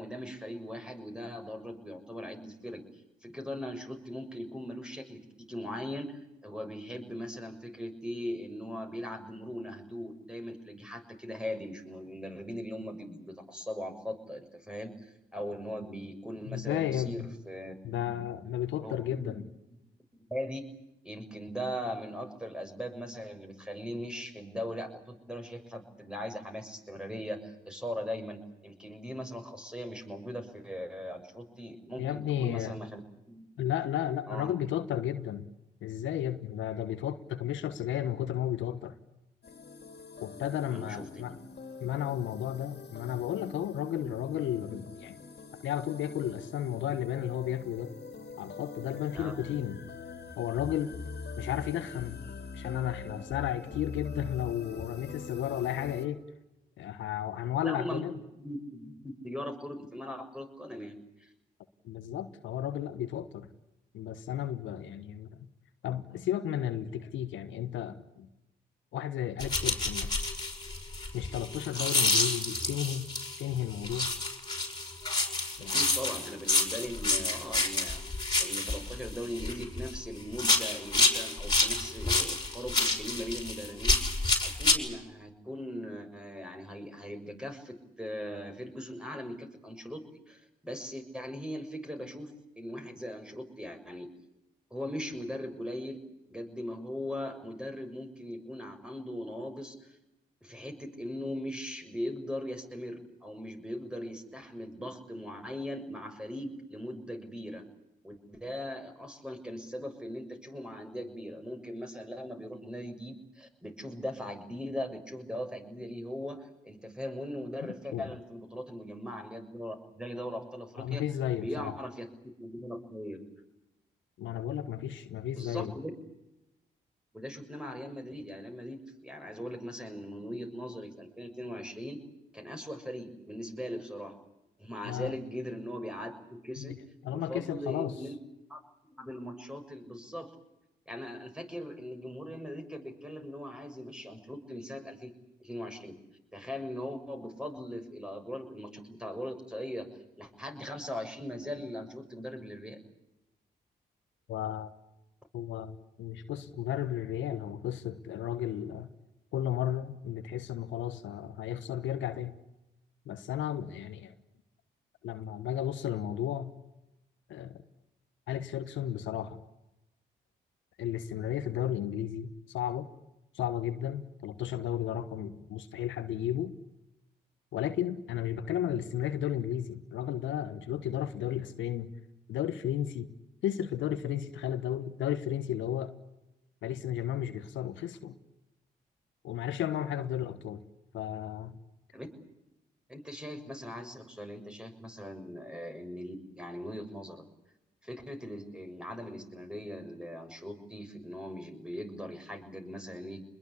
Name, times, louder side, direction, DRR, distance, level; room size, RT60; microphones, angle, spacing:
voice 1, 0.0-2.8 3.2-6.1 6.4-18.2 18.8-19.4 20.1-20.7 21.0-33.0 33.3-33.4 34.3-34.5 40.7-41.4 49.1-49.4 57.6-58.0 58.4-61.3 75.6-78.0 78.4-84.0 84.4-94.1 94.7-96.0 96.3-99.8 100.4-107.7 108.0-121.0 121.4-122.1 122.4-123.2 125.3-125.9 127.1-132.0 132.3-134.2 134.6-136.8 137.1-138.1 138.5-138.6 138.9-140.3 140.9-145.1 145.4-146.0 146.3-149.9 150.2-152.8 191.9-192.1 192.9-197.2 197.8-203.2, equal, 5° right, 6 dB, 6.9 m, -40 dB
voice 2, 16.5-17.3 17.8-19.4 32.0-32.8 33.6-35.5 35.8-38.9 40.2-41.4 41.8-45.1 45.6-47.9 48.4-49.8 50.4-50.9 51.4-52.2 52.5-56.2 56.8-58.1 61.8-63.5 63.9-65.4 65.8-68.3 68.9-70.1 71.1-73.1 73.4-74.1 75.6-75.8 117.9-118.1 120.8-121.7 124.2-125.7 134.8-135.1 136.6-136.8 137.0-138.0 154.3-154.7 155.3-158.9 159.3-162.4 163.1-164.1 165.0-166.5 167.3-167.6 168.3-169.4 170.8-172.9 173.3-176.5 177.5-181.9 182.3-183.1 183.4-185.9 186.6-188.1 189.2-190.6 190.9-191.6, left 11 dB, 85° left, 11 dB, 1.3 m, -33 dB
sound 1, 39.4-56.1, left 4 dB, 55° left, 3.2 m, -44 dB
sound 2, 69.4-73.4 73.8-80.0 80.3-84.7, left 2 dB, 20° left, 6.0 m, -29 dB
27.0 x 21.0 x 8.5 m, 0.88 s
supercardioid pair, 45°, 19 cm